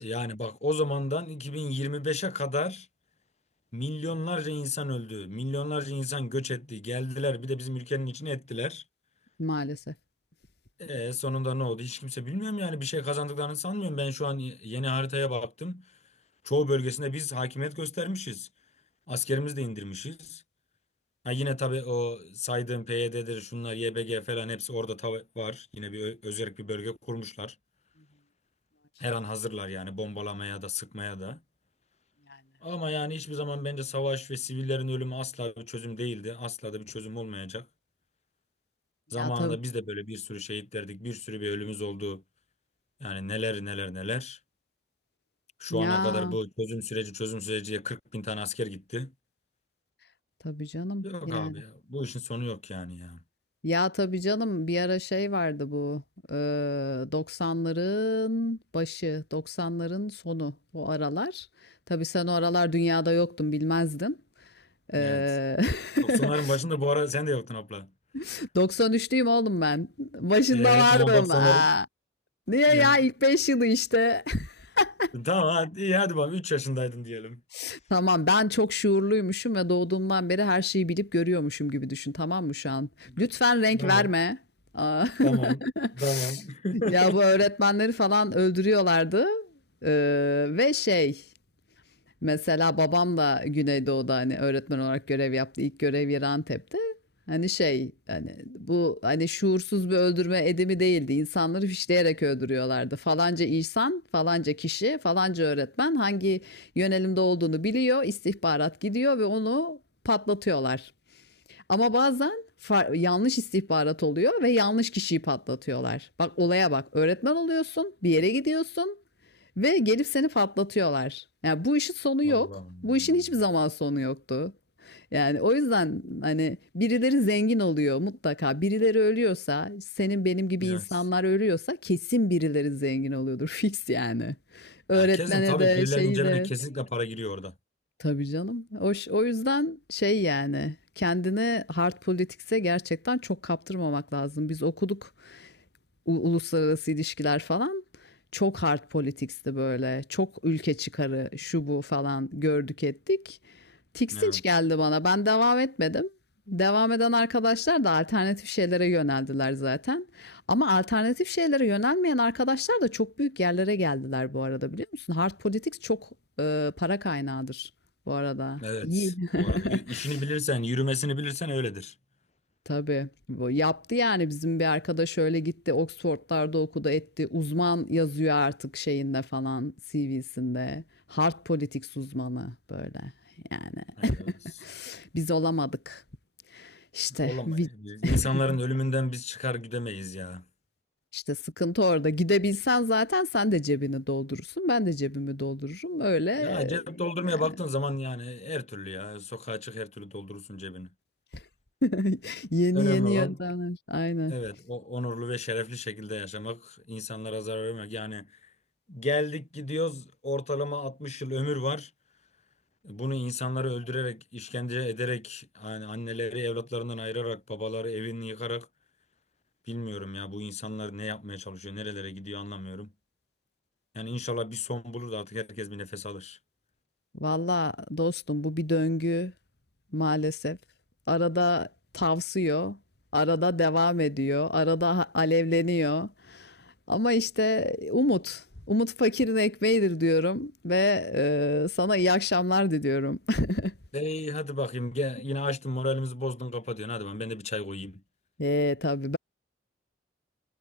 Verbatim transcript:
Yani bak, o zamandan iki bin yirmi beşe kadar milyonlarca insan öldü. Milyonlarca insan göç etti. Geldiler, bir de bizim ülkenin içine ettiler. Maalesef. E, sonunda ne oldu? Hiç kimse bilmiyorum yani, bir şey kazandıklarını sanmıyorum. Ben şu an yeni haritaya baktım. Çoğu bölgesinde biz hakimiyet göstermişiz. Askerimizi de indirmişiz. Ha, yine tabii o saydığım P Y D'dir, şunlar Y B G falan hepsi orada tabii var. Yine bir ö- özerk bir bölge kurmuşlar. Hı hı. Her an Maşallah. hazırlar yani, bombalamaya da sıkmaya da. Yani Ama yani hiçbir zaman bence savaş ve sivillerin ölümü asla bir çözüm değildi. Asla da bir çözüm olmayacak. ya tabii. Zamanında biz de böyle bir sürü şehit verdik. Bir sürü bir ölümümüz oldu. Yani neler neler neler. Şu ana kadar Ya bu çözüm süreci çözüm süreciye kırk bin tane asker gitti. tabii canım. Yok abi Yani ya. Bu işin sonu yok yani ya. ya tabii canım, bir ara şey vardı bu, eee, doksanların başı, doksanların sonu, o aralar. Tabii sen o aralar dünyada yoktun, bilmezdin. Evet. Eee doksanların başında bu ara sen de yoktun abla. doksan üçlüyüm oğlum ben. Başında Ee, tamam, vardım. doksanların. Aa. Niye ya, ilk beş yılı işte. Tamam hadi, iyi hadi bakalım, üç yaşındaydın diyelim. Tamam, ben çok şuurluymuşum ve doğduğumdan beri her şeyi bilip görüyormuşum gibi düşün, tamam mı şu an? Lütfen renk Tamam. verme. Aa. Tamam. Tamam. Ya bu öğretmenleri falan öldürüyorlardı. Ee, ve şey, mesela babam da Güneydoğu'da hani öğretmen olarak görev yaptı. İlk görev yeri Antep'te. Hani şey, hani bu hani şuursuz bir öldürme edimi değildi. İnsanları fişleyerek öldürüyorlardı. Falanca insan, falanca kişi, falanca öğretmen hangi yönelimde olduğunu biliyor. İstihbarat gidiyor ve onu patlatıyorlar. Ama bazen far- yanlış istihbarat oluyor ve yanlış kişiyi patlatıyorlar. Bak olaya bak. Öğretmen oluyorsun, bir yere gidiyorsun ve gelip seni patlatıyorlar. Yani bu işin sonu yok. Bu işin hiçbir Allah'ım. zaman sonu yoktu. Yani o yüzden hani birileri zengin oluyor mutlaka. Birileri ölüyorsa, senin benim gibi Evet. insanlar ölüyorsa kesin birileri zengin oluyordur. Fix yani. Ya kesin Öğretmene tabii, de birilerinin şeyi cebine de. kesinlikle para giriyor orada. Tabii canım. O, o yüzden şey yani, kendini hard politics'e gerçekten çok kaptırmamak lazım. Biz okuduk u- uluslararası ilişkiler falan. Çok hard politics'ti böyle. Çok ülke çıkarı şu bu falan gördük ettik. Tiksinç Evet. geldi bana. Ben devam etmedim. Devam eden arkadaşlar da alternatif şeylere yöneldiler zaten. Ama alternatif şeylere yönelmeyen arkadaşlar da çok büyük yerlere geldiler bu arada, biliyor musun? Hard politics çok e, para kaynağıdır bu arada. İyi. Evet. Bu arada y- işini bilirsen, yürümesini bilirsen öyledir. Tabii. Bu yaptı yani, bizim bir arkadaş öyle gitti. Oxford'larda okudu etti. Uzman yazıyor artık şeyinde falan, C V'sinde. Hard politics uzmanı böyle. Yani Evet. biz olamadık. İşte vi- Olamayız. Biz İnsanların ölümünden biz çıkar güdemeyiz ya. işte sıkıntı orada. Gidebilsen zaten sen de cebini doldurursun. Ben de cebimi doldururum. Öyle Ya cep doldurmaya baktığın zaman yani her türlü ya. Sokağa çık, her türlü doldurursun cebini. yeni Önemli yeni olan, yöntemler. Aynen. evet, o onurlu ve şerefli şekilde yaşamak, insanlara zarar vermek. Yani geldik gidiyoruz, ortalama altmış yıl ömür var. Bunu insanları öldürerek, işkence ederek, yani anneleri evlatlarından ayırarak, babaları evini yıkarak, bilmiyorum ya, bu insanlar ne yapmaya çalışıyor, nerelere gidiyor anlamıyorum. Yani inşallah bir son bulur da artık herkes bir nefes alır. Valla dostum, bu bir döngü maalesef. Arada tavsıyor, arada devam ediyor, arada ha- alevleniyor. Ama işte umut. Umut fakirin ekmeğidir diyorum ve e, sana iyi akşamlar diliyorum. Ey hadi bakayım, gel, yine açtın moralimizi bozdun kapatıyorsun, hadi ben ben de bir çay koyayım. E tabii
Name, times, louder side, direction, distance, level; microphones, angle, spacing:
voice 1, 0.0-2.9 3.7-8.8 10.8-15.8 16.4-18.5 19.1-20.4 21.2-27.5 29.0-31.4 32.6-37.7 39.1-42.2 43.0-44.4 45.6-49.1 51.0-53.2 64.9-65.3 66.0-67.9 70.5-71.7 72.7-73.0 75.1-77.4 83.1-83.2 83.7-84.1 85.2-85.6 86.0-87.2 122.2-123.2 130.6-131.0 134.9-137.5 154.1-154.4 168.6-171.9 184.0-184.3 187.2-190.4 196.4-200.9 202.7-203.4 204.3-208.3 208.9-211.9 212.8-218.7 219.7-222.9 223.9-226.4 243.9-248.0, left 2 dB, 35° left, 2.3 m, -32 dB
voice 2, 9.4-9.9 39.2-39.6 45.7-46.4 50.4-51.6 53.6-56.0 56.3-61.5 61.9-64.2 64.9-66.6 68.1-71.9 72.5-75.2 77.5-84.4 84.7-86.3 86.7-89.5 89.8-91.2 92.2-97.0 97.3-109.8 110.0-110.9 111.7-119.0 119.6-122.5 122.8-124.5 124.8-136.5 138.0-145.5 146.1-147.8 148.3-153.4 153.9-156.1 156.5-166.1 166.4-167.7 168.1-170.2 172.7-180.8 181.1-183.1 183.5-184.3 184.6-186.0 186.5-187.7 188.0-188.6 191.1-196.8 197.3-197.4 201.8-204.3 227.1-229.3 229.9-230.6 231.1-231.7 231.9-232.8 233.1-236.5 236.9-243.7 248.4-249.2, left 2 dB, 60° left, 2.7 m, -26 dB
head